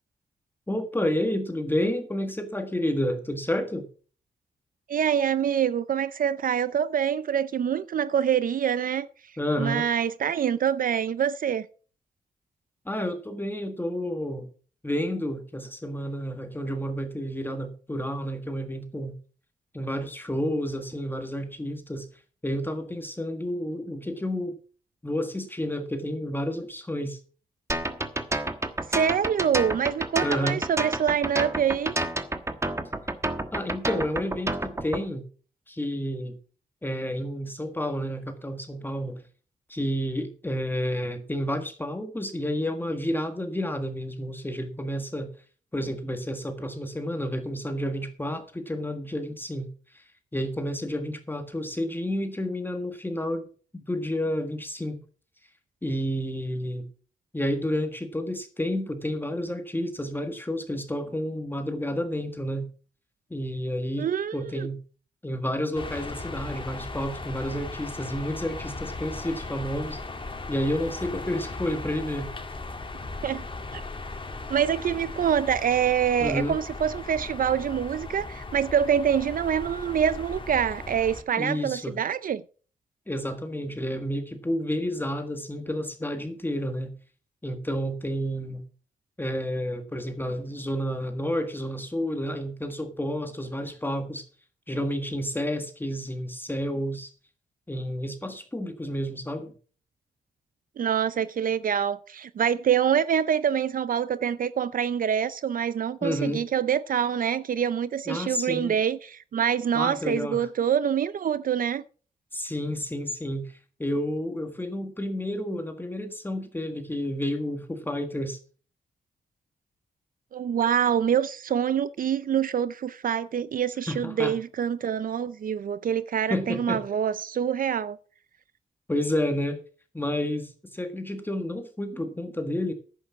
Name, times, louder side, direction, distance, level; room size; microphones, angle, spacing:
voice 1, 0.7-3.9 9.4-9.9 12.8-14.5 14.8-19.2 19.7-22.1 22.4-24.6 25.0-27.2 30.2-30.6 33.5-35.3 35.7-36.4 36.8-39.2 39.7-45.3 45.7-49.7 49.9-50.0 50.3-53.5 53.7-55.0 55.8-56.8 57.3-62.7 63.3-64.8 65.2-70.0 70.5-72.3 76.2-76.6 81.4-82.0 83.1-86.9 87.4-88.6 89.2-94.2 94.7-97.1 97.7-99.5 106.0-106.5 108.1-108.7 109.7-110.5 112.3-118.4 123.9-124.4 126.2-126.8 128.9-129.6 129.9-132.7, equal, 15° left, 1.6 m, -30 dB
voice 2, 4.9-9.1 9.6-11.7 28.9-31.9 64.0-64.7 73.2-73.4 73.7-73.8 74.5-82.4 100.8-111.8 120.3-128.0, right 8 dB, 60° right, 0.5 m, -25 dB
sound 1, 27.7-35.0, right 2 dB, 15° right, 1.3 m, -29 dB
sound 2, 65.7-81.2, left 3 dB, 30° left, 2.4 m, -37 dB
11.0 x 8.4 x 6.0 m
cardioid pair, 85°, 16 cm